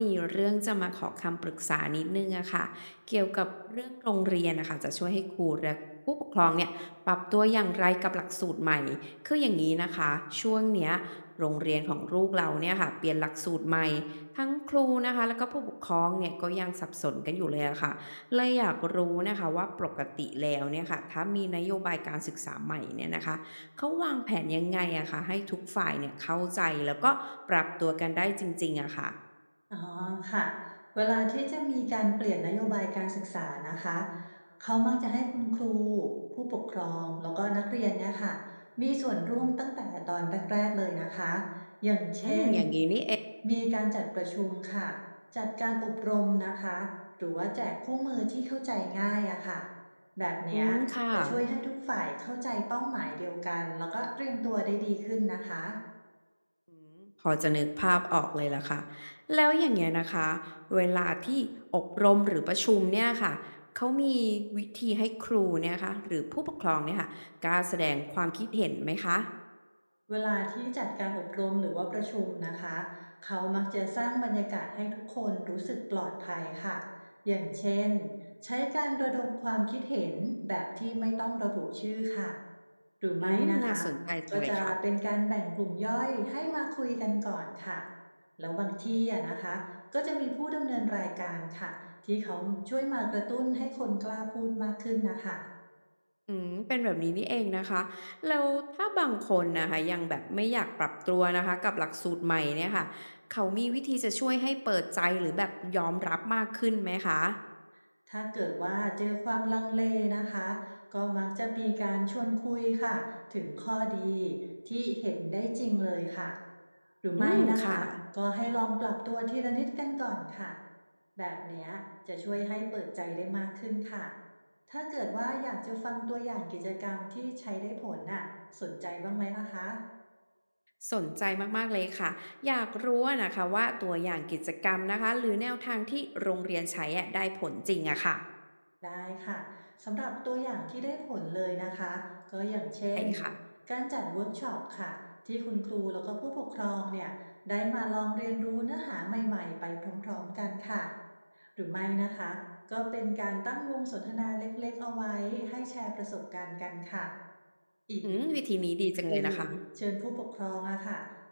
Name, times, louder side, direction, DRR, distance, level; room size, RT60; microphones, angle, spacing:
voice 1, 0.0-5.8 6.1-29.2 42.2-43.2 50.5-51.4 56.7-69.3 83.2-84.7 96.3-107.4 117.2-117.9 130.8-138.2 143.0-143.3 158.0-159.6, equal, 90° left, 9 dB, 0.3 m, -30 dB
voice 2, 29.7-42.8 43.4-45.0 45.3-46.9 47.2-49.7 50.2-50.8 51.1-55.8 70.1-76.8 77.3-78.1 78.4-82.4 83.0-83.9 84.3-87.9 88.4-89.6 89.9-91.7 92.0-95.4 108.1-114.4 114.7-116.4 117.0-117.9 118.1-120.6 121.2-124.1 124.7-128.3 128.6-129.8 138.8-139.4 139.8-142.0 142.3-143.3 143.7-145.0 145.3-147.1 147.5-150.9 151.4-152.4 152.7-157.1 157.9-158.2 159.1-159.4 159.8-161.0, right 1 dB, 25° right, 0 dB, 0.4 m, -33 dB
6.3 x 2.5 x 3.2 m, 1.3 s
figure-of-eight pair, 175°, 0 cm